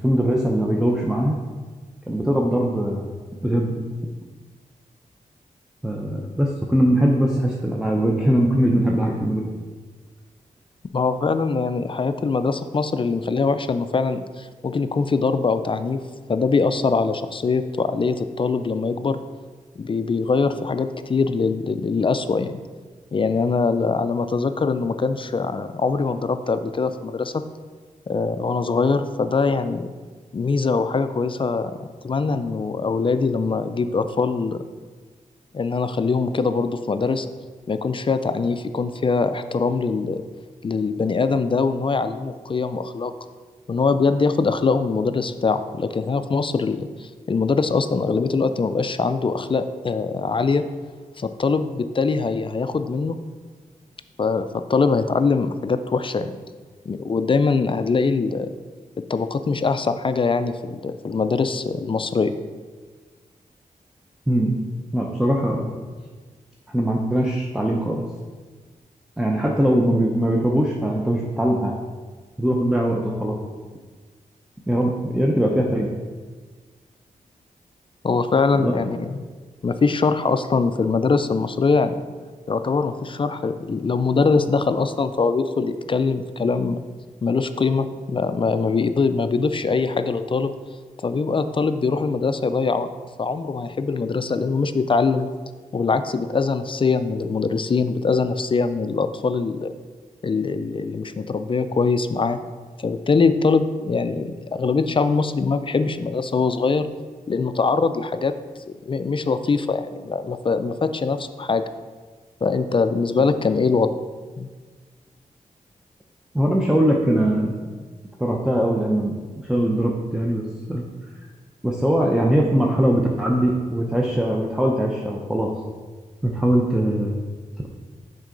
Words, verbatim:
في مدرسة اللي ما بيجاوبش معاها كانت بتضرب ضرب بجد. بس كنا بنحب بس حصة الألعاب وغير كده ما كناش بنحب حاجة في المدرسة. ما هو فعلا يعني حياة المدرسة في مصر اللي مخليها وحشة إنه فعلا ممكن يكون في ضرب أو تعنيف، فده بيأثر على شخصية وعقلية الطالب لما يكبر، بي- بيغير في حاجات كتير لل- للأسوأ يعني. يعني أنا ل- على ما أتذكر إنه ما كانش ع- عمري ما اتضربت قبل كده في المدرسة آه، وأنا صغير، فده يعني ميزة وحاجة كويسة. أتمنى إنه أولادي لما أجيب أطفال ان انا اخليهم كده برضو في مدارس ما يكونش فيها تعنيف، يكون فيها احترام لل... للبني ادم ده، وان هو يعلمه قيم واخلاق، وان هو بجد ياخد اخلاقه من المدرس بتاعه. لكن هنا في مصر ال- المدرس اصلا اغلبية الوقت ما بقاش عنده اخلاق آه، عالية، فالطالب بالتالي هي... هياخد منه، ف- فالطالب هيتعلم حاجات وحشة يعني. ودايما هتلاقي ال- الطبقات مش احسن حاجة يعني في ال- في المدارس المصرية. مم. لا بصراحة احنا ما عندناش تعليم خالص، يعني حتى لو ما بي- ما بيجاوبوش فانت مش بتتعلم حاجة، بتروح تضيع وقت وخلاص. يا رب يا ريت يبقى فيها فايدة. هو فعلا لا. يعني مفيش شرح أصلا في المدارس المصرية يعني، يعتبر مفيش شرح. لو مدرس دخل أصلا فهو بيدخل يتكلم في كلام ملوش قيمة، ما, ما, ما, بيضيف ما بيضيفش أي حاجة للطالب، فبيبقى الطالب بيروح المدرسة يضيع وقت، فعمره ما هيحب المدرسة لأنه مش بيتعلم، وبالعكس بيتأذى نفسيا من المدرسين، بيتأذى نفسيا من الأطفال ال- ال- ال- اللي مش متربية كويس معاه. فبالتالي الطالب يعني أغلبية الشعب المصري ما بيحبش المدرسة وهو صغير، لأنه تعرض لحاجات م- مش لطيفة يعني، ما ما فا- ما فادش نفسه بحاجة. فأنت بالنسبة لك كان إيه الوضع؟ هو انا مش هقول لك انا كرهتها قوي لان مش انا اللي ضربت يعني، بس بس هو يعني هي في مرحلة وبتعدي وبتعيشها وبتحاول تعيشها وخلاص، بتحاول ت-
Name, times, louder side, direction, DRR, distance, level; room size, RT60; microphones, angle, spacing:
voice 1, 0.0-1.4 2.1-3.1 3.4-3.7 5.8-9.5 64.3-64.5 64.9-65.7 66.7-68.0 69.2-71.8 72.4-73.4 74.7-75.9 78.6-78.7 116.3-117.5 118.2-120.8 121.6-125.5 126.2-127.2, right 1 dB, 5° right, -1 dB, 0.7 m, -21 dB
voice 2, 10.9-16.0 16.3-19.2 19.8-22.6 23.1-27.4 28.1-29.9 30.3-34.6 35.5-37.3 37.7-40.2 40.6-43.1 43.7-50.6 51.2-53.2 54.2-56.4 56.9-58.5 59.1-62.3 78.0-79.2 79.6-82.0 82.5-86.8 87.2-90.5 91.0-92.9 93.2-95.3 95.7-99.7 100.2-102.4 102.8-106.9 107.3-108.3 108.6-111.6 112.4-113.9 114.4-114.5, left 4 dB, 35° left, 10 dB, 0.3 m, -22 dB
6.2 x 4.5 x 3.8 m, 1.4 s
cardioid pair, 65°, 15 cm